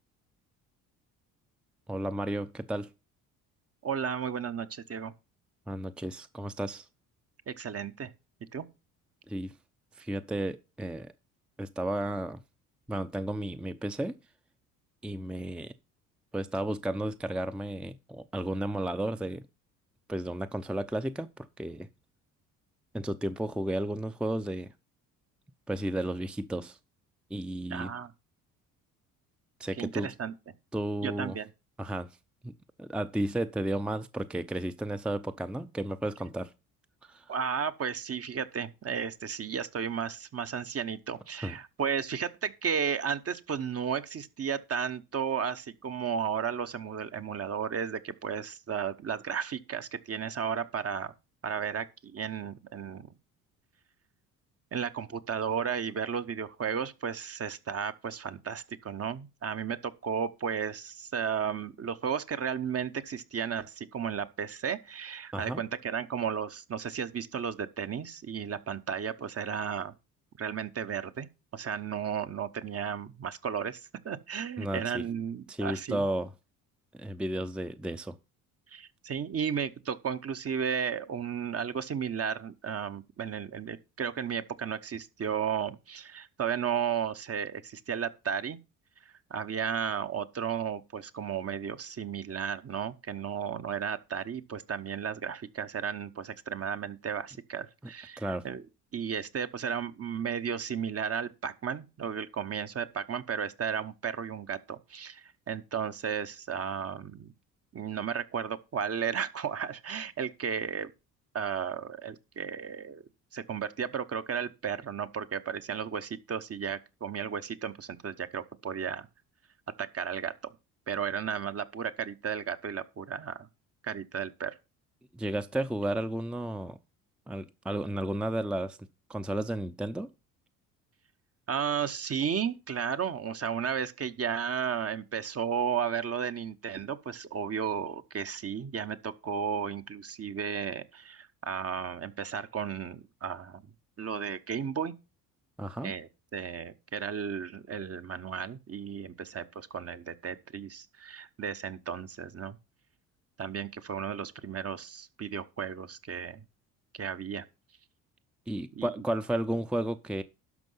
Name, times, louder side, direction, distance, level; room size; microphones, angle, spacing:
voice 1, 1.9-2.9 5.7-6.9 9.3-9.5 10.0-11.1 11.6-12.4 12.9-14.2 15.0-15.7 16.3-19.5 20.1-21.9 22.9-24.7 25.7-26.8 27.3-27.9 29.6-30.1 30.7-31.4 31.8-32.1 32.4-32.5 32.8-36.5 37.1-37.3 41.4-41.6 65.3-65.6 74.6-75.1 75.5-76.3 76.9-78.2 98.2-98.5 125.1-126.8 127.3-130.1 145.6-145.9 158.5-160.2, right 1 dB, ahead, 0.6 m, -33 dB
voice 2, 3.8-5.1 7.5-8.1 8.5-8.7 27.7-28.1 29.8-30.3 31.0-31.5 37.3-51.1 51.4-53.1 54.7-69.9 70.4-71.3 71.5-76.0 78.7-88.6 89.0-98.6 98.9-107.3 107.7-110.9 111.3-113.0 113.3-119.1 119.8-120.5 120.9-123.5 123.8-124.6 131.5-143.7 144.0-144.9 145.8-152.6 153.4-156.4 156.9-157.4 158.8-158.9, right 7 dB, 35° right, 1.0 m, -34 dB
12.0 x 5.4 x 5.5 m
hypercardioid pair, 55°, 44 cm